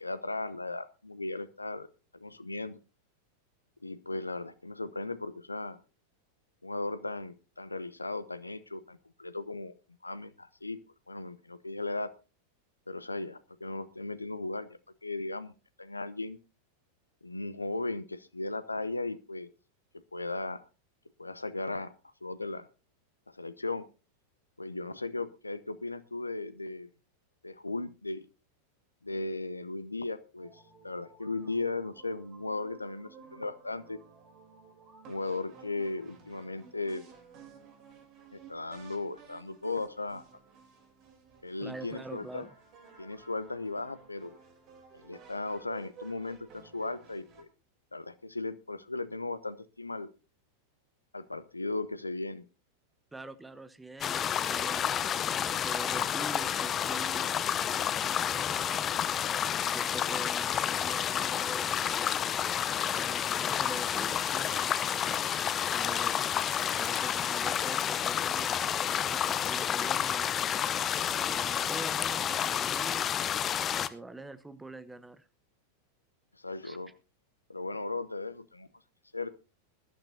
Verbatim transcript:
queda atrás, la edad como que ya lo está, está consumiendo. Y pues la verdad es que me sorprende porque, o sea, un jugador tan, tan realizado, tan hecho, tan completo como James, así, pues bueno, me imagino que ya la edad, pero o sea, ya para que no lo estén metiendo a jugar, ya para que, digamos, metan a alguien, un joven que sí dé la talla y pues que pueda, que pueda sacar a, a flote la, la selección. Pues yo no sé qué, qué, qué opinas tú de, de, de Jul, de, de Luis Díaz. Pues la verdad es que Luis Díaz, no sé, es un jugador que también me sorprende bastante, un jugador que últimamente está dando, está dando todo, o sea, él claro, tiene, claro, claro. tiene su altas y bajas, pero está, o sea, en este momento está en su alta y pues, la verdad es que sí, le, por eso es que le tengo bastante estima al, al partido que se viene. Claro, claro, así es. Lo que vale del fútbol es ganar. Exacto, bro. Pero bueno, bro, te dejo, tengo cosas que hacer.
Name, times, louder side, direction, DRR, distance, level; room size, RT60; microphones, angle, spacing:
voice 1, 0.0-1.9 2.2-2.8 3.8-5.8 6.6-9.7 10.0-10.8 11.1-12.1 12.9-15.5 15.8-16.4 17.2-19.5 20.1-20.7 21.2-21.9 22.2-22.7 23.3-23.9 24.6-26.9 27.4-28.2 29.0-34.0 35.1-37.0 38.3-40.2 41.4-42.5 43.0-44.4 44.9-47.5 47.9-50.1 51.1-52.5 76.3-76.9 77.5-78.7 79.1-79.3, left 2 dB, 80° left, 14 dB, 0.9 m, -36 dB
sound 1, 30.4-47.4, right 5 dB, 35° right, 3.3 m, -55 dB
voice 2, 41.6-42.5 53.1-57.4 58.0-58.9 59.6-62.1 62.8-64.8 65.7-66.3 66.6-70.3 71.2-73.1 73.7-75.3 76.6-76.8, right 2 dB, 10° right, 15 dB, 1.0 m, -45 dB
sound 2, 54.0-73.9, left 9 dB, 25° left, 0.7 m, -30 dB
20.5 x 12.0 x 2.7 m, 0.31 s
figure-of-eight pair, 90°, 0 cm